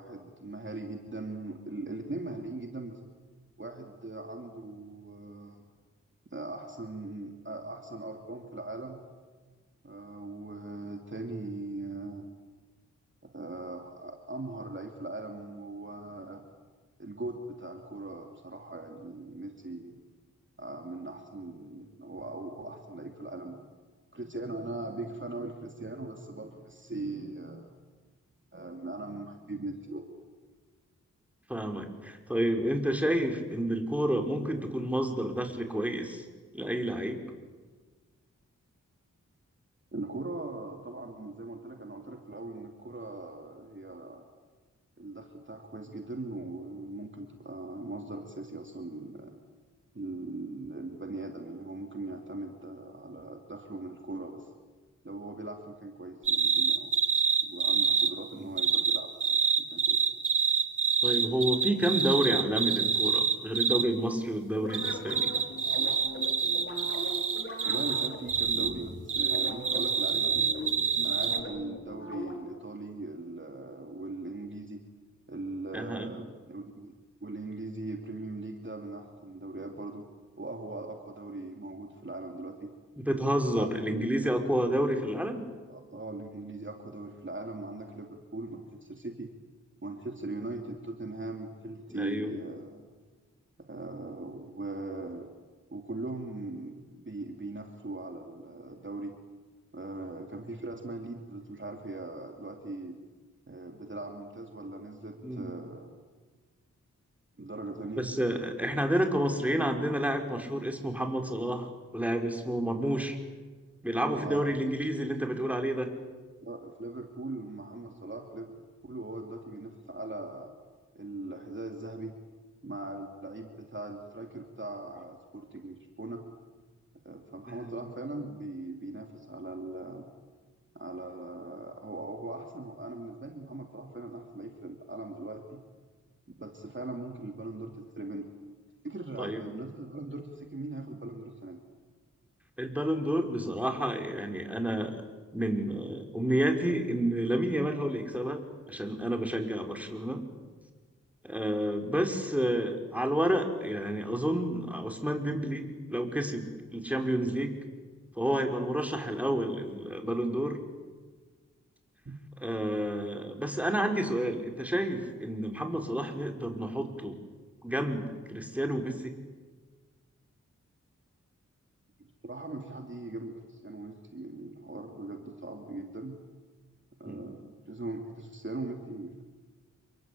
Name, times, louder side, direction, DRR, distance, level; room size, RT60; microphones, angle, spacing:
voice 1, 0.0-3.0 3.6-5.6 6.3-9.0 9.8-12.3 13.2-16.4 17.0-20.0 20.6-23.6 24.1-27.7 28.5-30.1 39.9-44.2 45.0-49.3 49.9-54.5 55.0-57.0 57.4-60.0 67.6-70.6 71.0-74.8 75.3-76.9 77.2-80.0 80.4-82.7 83.5-84.1 85.7-89.3 89.8-92.8 93.7-95.3 95.7-99.1 99.7-103.0 103.5-105.9 107.4-108.1 114.1-114.5 116.4-118.5 118.8-120.5 120.9-122.1 122.6-126.2 127.0-130.1 130.7-135.6 136.4-138.3 138.8-141.6 162.0-162.2 172.2-176.2 177.0-179.2, right 2 dB, 40° right, 3 dB, 2.9 m, -40 dB
voice 2, 31.5-36.2 36.5-37.2 58.3-58.5 61.0-65.3 75.7-76.1 83.0-85.4 91.9-92.3 105.2-105.5 108.0-113.2 113.8-115.9 127.5-127.8 139.2-139.4 142.6-145.0 145.3-148.4 148.7-150.2 151.2-157.6 158.2-160.6 162.4-167.2 167.6-169.1 177.1-177.3, right 1 dB, 5° right, 4 dB, 5.5 m, -30 dB
sound 1, 56.3-58.1 58.6-63.9 64.7-68.7 69.1-71.4, right 6 dB, 75° right, 1.8 m, -27 dB
sound 2, 64.5-72.6, left 1 dB, 40° left, 6.0 m, -41 dB
28.0 x 23.0 x 8.8 m, 1.4 s
cardioid pair, 40°, 31 cm